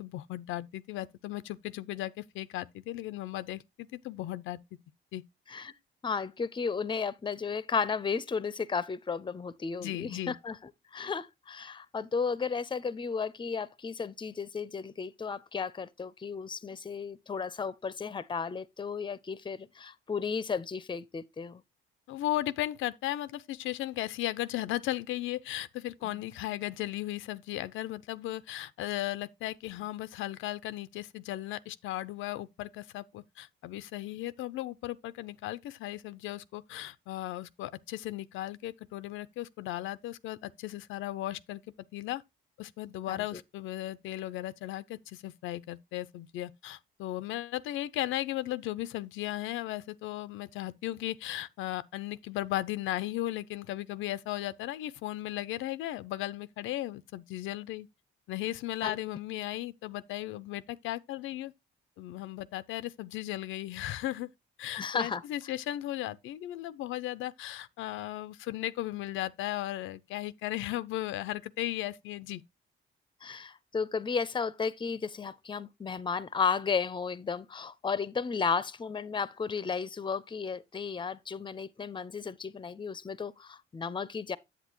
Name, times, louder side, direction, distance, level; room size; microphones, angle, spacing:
voice 1, 0.0-4.6 5.1-5.2 9.8-10.3 22.1-41.6 41.9-42.2 42.6-57.9 58.3-61.5 62.0-64.3 64.6-72.4, left 15 dB, 85° left, 0.5 m, -36 dB
voice 2, 6.0-21.6 26.0-26.2 43.1-43.4 58.8-59.0 64.7-65.2 73.2-84.4, left 5 dB, 25° left, 0.6 m, -34 dB
8.2 x 8.0 x 2.9 m
cardioid pair, 90°, 20 cm